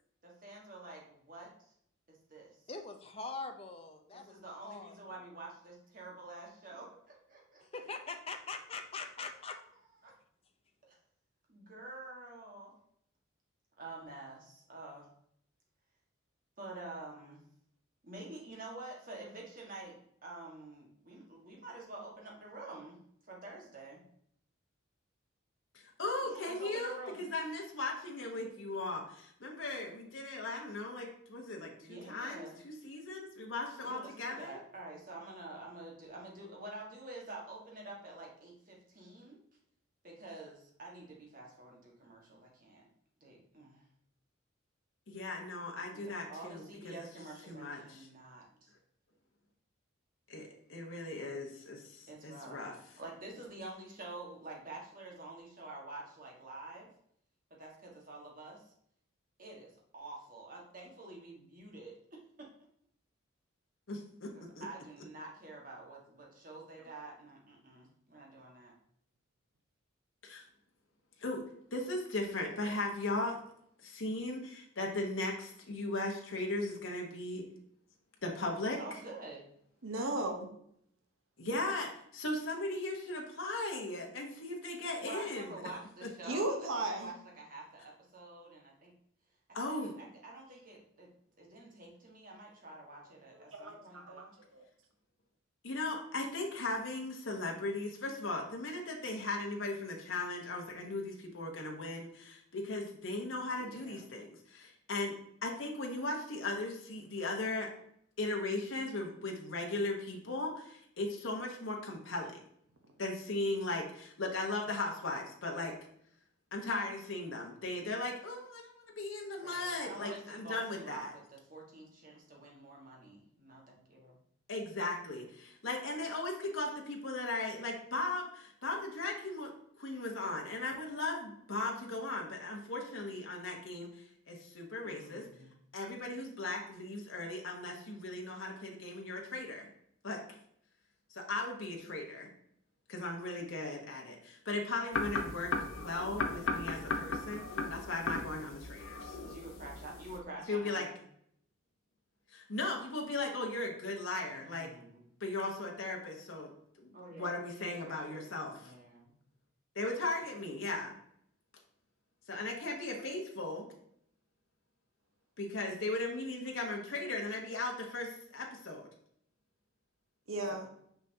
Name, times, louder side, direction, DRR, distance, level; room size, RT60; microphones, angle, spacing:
voice 1, 0.2-1.5 2.1-2.6 4.1-7.7 9.2-9.3 10.0-10.1 10.9-11.0 11.5-12.7 13.8-15.1 16.6-17.4 18.0-23.0 23.3-24.0 26.2-27.2 31.8-32.5 33.8-39.4 40.0-42.8 43.2-43.8 45.9-48.7 52.1-52.6 53.0-56.9 57.5-58.7 59.4-62.5 64.3-68.7 78.8-79.4 85.0-88.9 89.6-91.1 91.4-94.3 103.6-104.1 119.4-124.2 134.8-135.5 148.5-148.9 149.2-151.0 154.2-155.1 156.9-159.1 168.7-168.8, right 2 dB, 40° right, -1 dB, 1.5 m, -48 dB
voice 2, 2.7-4.4 4.6-4.9 7.6-9.6, left 4 dB, 30° left, 6 dB, 0.6 m, -42 dB
voice 3, 26.0-34.6 45.1-46.9 47.5-48.1 50.3-52.7 63.9-64.6 70.2-70.4 71.2-71.4 71.7-73.4 73.8-77.5 78.2-78.8 81.4-85.6 89.5-89.9 95.6-105.1 105.4-107.7 108.2-112.4 113.0-115.8 116.5-121.1 124.5-129.5 129.8-135.3 135.7-139.7 140.0-140.2 141.1-142.3 142.9-149.2 150.5-150.8 152.3-154.7 155.2-156.5 156.8-158.7 159.7-160.9 162.3-163.7 165.4-168.9, left 2 dB, 75° left, 1 dB, 1.1 m, -37 dB
voice 4, 79.8-80.5 86.2-87.1 93.5-94.3 94.5-94.6 170.3-170.7, right 2 dB, 85° right, 3 dB, 1.1 m, -36 dB
sound 1, 144.9-150.2, left 3 dB, 90° left, 0.8 m, -37 dB
5.9 x 5.7 x 2.8 m, 0.68 s
head